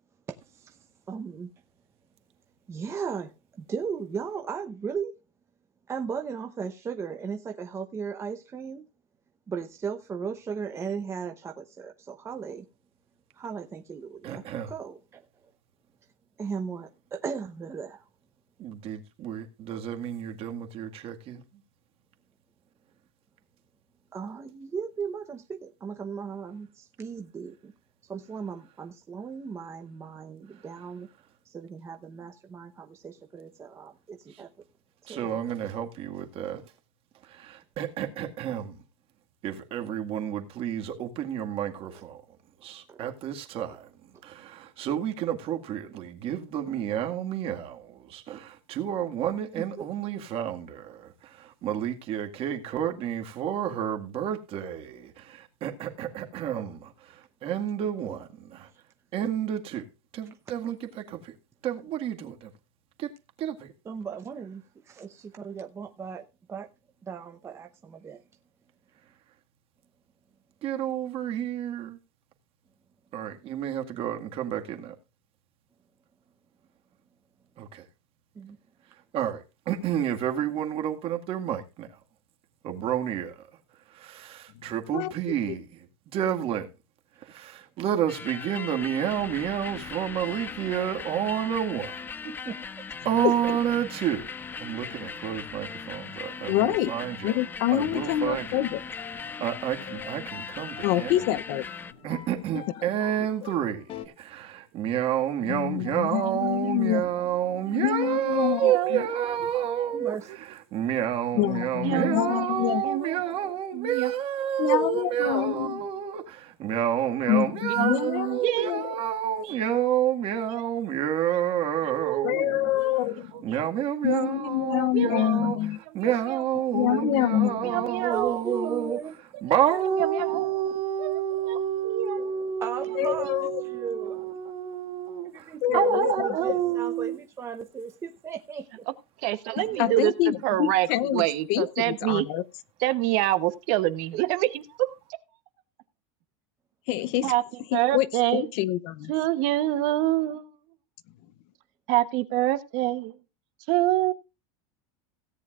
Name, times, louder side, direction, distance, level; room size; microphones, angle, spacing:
voice 1, 0.3-0.8 1.1-1.5 2.7-3.3 3.6-5.1 5.9-8.9 9.5-12.6 13.4-15.2 16.4-18.1 24.1-27.7 28.0-31.1 31.4-34.5 35.1-35.4 42.9-43.0 49.8-49.9 63.9-66.7 67.1-68.2 78.4-78.6 92.2-92.6 109.9-110.2 126.1-126.2 128.1-129.1 132.6-134.2 135.3-138.9 139.7-139.9, right 6 dB, 15° right, 0.9 m, -36 dB
voice 2, 14.2-14.7 18.6-21.4 34.3-34.5 35.1-36.7 37.2-38.8 39.4-42.2 42.6-58.7 59.1-59.8 60.1-61.4 61.6-62.5 63.0-63.1 63.4-63.7 70.6-72.0 73.1-75.0 77.6-77.8 79.1-81.9 82.6-83.5 83.9-85.9 86.1-86.7 87.2-92.0 93.0-94.3 94.6-97.4 97.7-98.6 99.1-101.2 102.0-122.7 123.4-125.6 125.9-129.0 129.4-137.2, right 10 dB, 35° right, 1.9 m, -30 dB
sound 1, 88.1-101.9, left 5 dB, 10° left, 0.4 m, -39 dB
voice 3, 96.5-96.9 97.2-98.8 100.8-101.7 105.5-107.0 107.7-109.0 111.3-112.8 114.6-115.8 117.3-118.9 122.2-123.3 124.0-125.8 126.7-127.8 133.0-133.6 135.6-136.1 139.8-141.2 141.5-142.4 146.9-147.3 147.7-148.1 148.3-149.1, left 13 dB, 55° left, 0.8 m, -26 dB
sound 2, 97.2-104.1, left 9 dB, 35° left, 1.1 m, -46 dB
voice 4, 106.3-106.7 107.7-107.8 108.6-109.0 111.8-112.4 112.8-113.2 113.7-114.1 117.7-118.7 119.5-119.6 120.5-120.7 121.8-122.5 122.8-123.0 123.5-123.6 124.9-125.2 126.0-126.4 127.6-128.4 130.0-130.5 131.0-131.1 131.5-131.6 131.8-132.2 139.2-140.1 140.4-142.2 142.8-144.9 147.2-147.4 147.7-148.5 149.1-150.5 151.9-153.1 153.7-154.1, right 16 dB, 50° right, 1.0 m, -26 dB
17.0 x 9.5 x 2.5 m
supercardioid pair, 165°, 16 cm